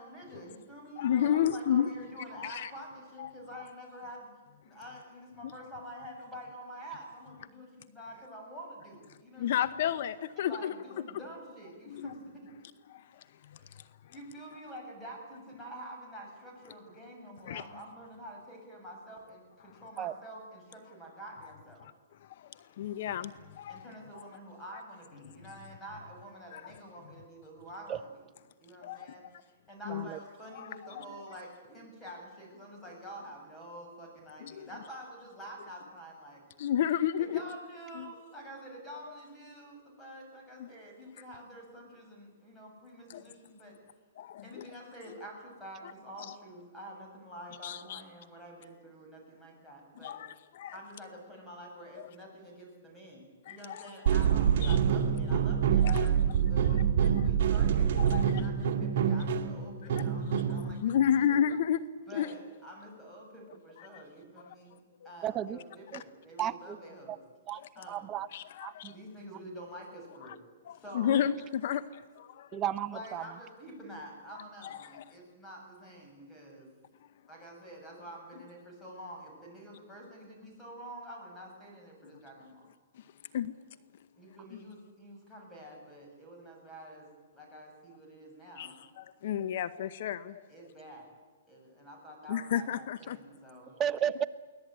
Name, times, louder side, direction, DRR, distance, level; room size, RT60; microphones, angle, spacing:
voice 1, 0.0-4.3 4.6-9.8 10.5-12.5 13.5-13.6 14.1-21.9 23.7-28.1 28.6-29.3 29.7-36.4 37.2-43.8 44.4-50.2 50.7-61.4 62.1-64.7 65.0-67.2 67.8-68.1 68.9-70.4 70.7-71.2 72.9-76.7 77.3-82.7 84.2-88.8 90.5-91.1 91.5-93.8, right 1 dB, 10° left, -1 dB, 7.2 m, -48 dB
voice 2, 1.0-1.9 2.3-2.7 3.2-3.3 5.4-5.5 9.4-10.7 11.9-12.1 12.9-14.1 17.4-17.6 21.8-21.9 22.2-23.8 24.1-24.2 25.2-25.3 26.5-26.7 28.8-29.1 29.9-30.1 30.5-30.7 30.9-31.0 34.4-34.7 36.6-37.4 37.9-38.1 40.6-40.7 43.1-43.2 44.2-44.6 46.2-46.3 47.6-48.0 50.0-50.8 52.0-52.1 53.5-53.9 54.6-54.8 55.8-56.1 56.7-56.8 57.1-57.3 58.0-58.4 60.6-61.8 62.1-62.3 63.9-64.0 64.4-64.6 65.0-65.1 65.9-66.0 67.6-67.7 68.3-69.0 70.2-70.3 70.6-72.6 74.3-75.0 82.1-82.2 82.9-83.0 83.3-83.5 84.5-84.6 88.6-90.4 92.3-93.2, left 9 dB, 60° left, 15 dB, 0.8 m, -32 dB
voice 3, 29.9-30.2 65.2-65.6 65.9-66.0 66.4-66.8 67.5-68.3 68.6-68.9 71.1-71.2 72.5-73.2 93.8-94.3, right 10 dB, 25° right, 13 dB, 0.7 m, -33 dB
sound 1, 54.1-60.7, right 8 dB, 55° right, 2.4 m, -26 dB
23.5 x 18.0 x 8.9 m, 1.4 s
hypercardioid pair, 145°, 0 cm